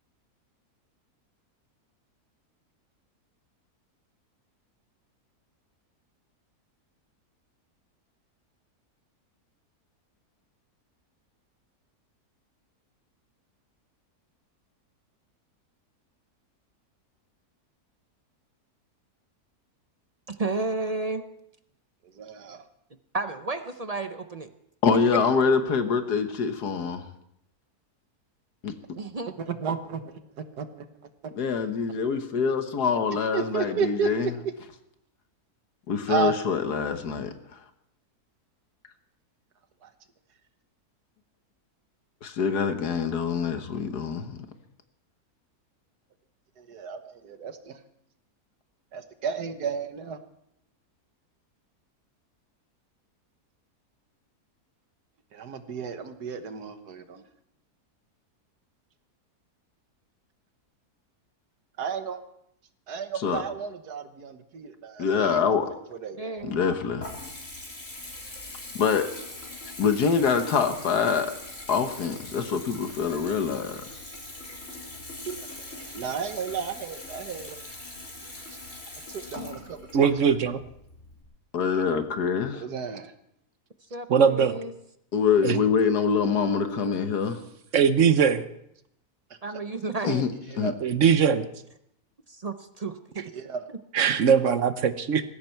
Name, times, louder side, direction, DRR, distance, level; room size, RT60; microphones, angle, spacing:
voice 1, 20.3-21.2 23.1-24.5 25.1-25.2 29.0-29.3 66.2-66.5 83.9-84.7 86.8-87.3 89.4-90.2 92.3-93.3, right 3 dB, 40° right, 9 dB, 0.5 m, -32 dB
voice 2, 22.2-22.6 29.5-30.0 30.6-30.9 33.3-34.3 36.1-36.3 39.8-39.9 46.6-47.8 48.9-50.2 55.3-57.2 61.8-62.2 62.9-65.5 65.9-66.7 75.3-75.6 75.9-77.7 79.1-79.8 80.4-80.5 82.5-83.1 89.3-89.4 90.5-90.7 93.3-93.6, right 7 dB, 85° right, 9 dB, 1.8 m, -33 dB
voice 3, 24.8-27.0 28.6-28.7 31.3-34.3 35.9-37.3 42.2-44.4 63.2-63.4 65.0-65.7 66.4-67.1 68.8-69.1 69.8-71.3 71.7-73.8 81.5-82.6 85.1-87.4 90.0-90.3 90.6-90.7, left 6 dB, 85° left, 8 dB, 1.9 m, -25 dB
Water tap faucet / Bathtub (filling or washing) / Trickle dribble, 66.4-81.2, left 2 dB, 50° left, 4.0 m, -42 dB
voice 4, 79.9-80.6 84.1-84.6 85.4-85.6 87.7-88.4 90.8-91.5 93.9-95.2, right 7 dB, 55° right, 12 dB, 1.1 m, -21 dB
19.5 x 16.0 x 4.6 m, 0.76 s
omnidirectional pair, 1.7 m